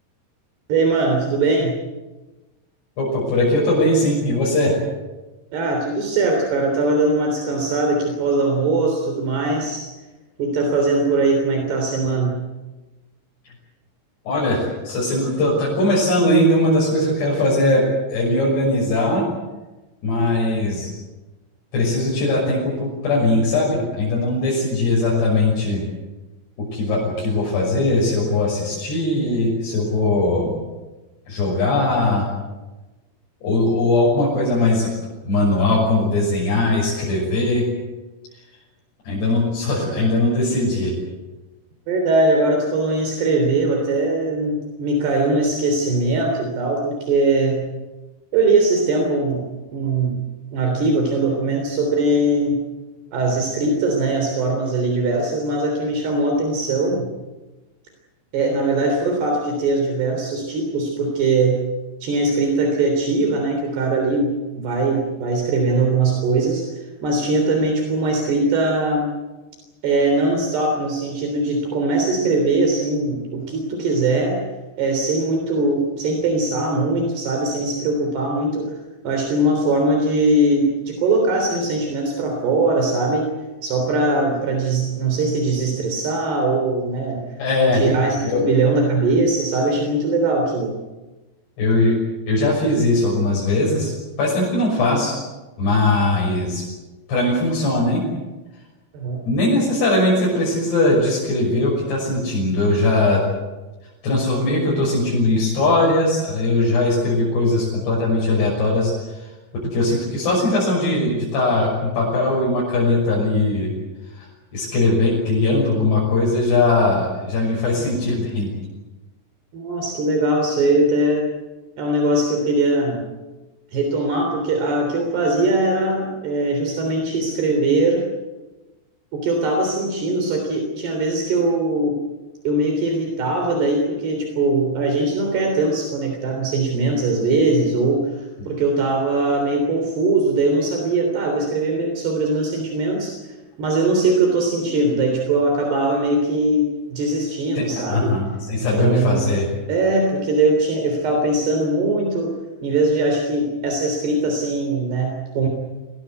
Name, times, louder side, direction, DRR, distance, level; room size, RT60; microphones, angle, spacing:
voice 1, 0.7-1.7 5.5-9.9 10.4-12.3 39.8-40.1 41.9-47.7 48.3-49.5 49.7-50.2 50.5-52.6 53.1-57.1 58.3-61.7 62.0-69.1 69.8-74.4 74.8-78.7 79.1-83.3 83.6-87.2 87.7-90.8 98.9-99.2 117.8-118.0 119.5-121.2 121.8-123.1 123.7-128.1 129.1-132.0 132.5-143.2 143.6-148.2 148.6-149.3 149.7-155.5, right 2 dB, 70° right, 2 dB, 5.5 m, -21 dB
voice 2, 3.0-4.8 14.3-19.2 20.0-20.9 21.7-25.8 26.6-30.5 31.3-32.3 33.4-34.9 35.3-37.7 39.0-40.9 87.4-87.8 88.2-88.5 91.6-92.0 92.3-93.9 94.2-95.1 95.6-96.6 97.1-98.0 99.3-103.2 104.0-109.3 109.7-113.7 114.1-114.3 114.5-118.5 147.6-149.5, left 2 dB, 70° left, -4 dB, 8.3 m, -20 dB
27.5 x 19.5 x 8.2 m, 1.1 s
omnidirectional pair, 4.9 m